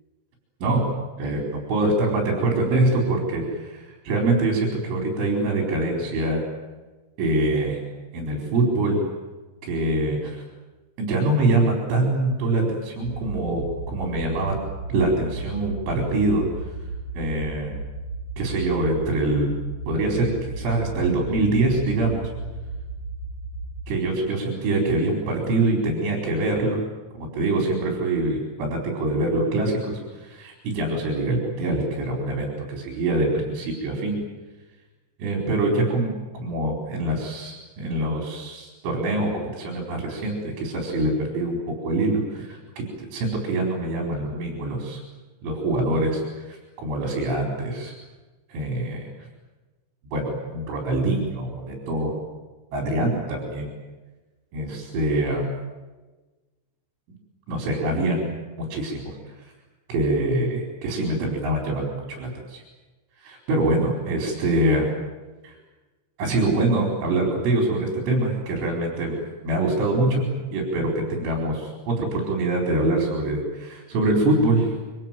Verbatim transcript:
No, eh, no puedo estar más de acuerdo en esto porque realmente yo siento que ahorita hay una decadencia eh, en el fútbol que ya no me llama tanto la atención como, como me llamaba la atención un partido, eh, qué sé yo, entre el, podría ser quizás hasta el dos mil diez, digamos, que yo, yo sentía que había un partido y tenía que verlo. Como te digo, siempre fui fanático de ver los clásicos y ya no se diga el Mundial, que era un evento que seguía de principio a fin. Eh, pero ya con- como en las, en los torneos o competiciones más recientes, quizás sí le he perdido un poco el hilo, que siento que ya no me llaman lo mismo los, los jugadores como lo hacía antes. Eh, bueno, un Ronaldinho, de todo, Adriano también. Este, no sé, habían muchísimos que, que sí me terminaban llamando mucho la atención. Pero bueno, este, ha sido bueno hablar contigo sobre este tema que realmente me ha gustado mucho y espero que tengamos otra oportunidad de hablar sobre, sobre el fútbol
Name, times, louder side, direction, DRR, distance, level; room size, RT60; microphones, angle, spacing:
voice 1, 1.2-6.4 7.2-7.8 8.1-9.0 9.6-10.4 11.0-14.6 14.9-16.5 17.2-17.7 18.4-19.5 19.9-22.3 23.9-26.8 27.1-34.2 35.2-36.1 36.4-45.0 45.4-46.2 46.5-48.0 48.5-49.1 50.1-52.2 52.7-53.7 54.5-55.5 57.5-58.3 58.6-59.1 59.9-62.6 63.2-64.9 65.4-65.6 66.2-69.2 69.4-70.2 70.5-74.7, right 2 dB, 80° right, 1 dB, 7.0 m, -24 dB
sound 1, 13.0-23.9, right 3 dB, 65° right, 4.4 m, -35 dB
28.0 x 25.0 x 7.7 m, 1.2 s
omnidirectional pair, 5.4 m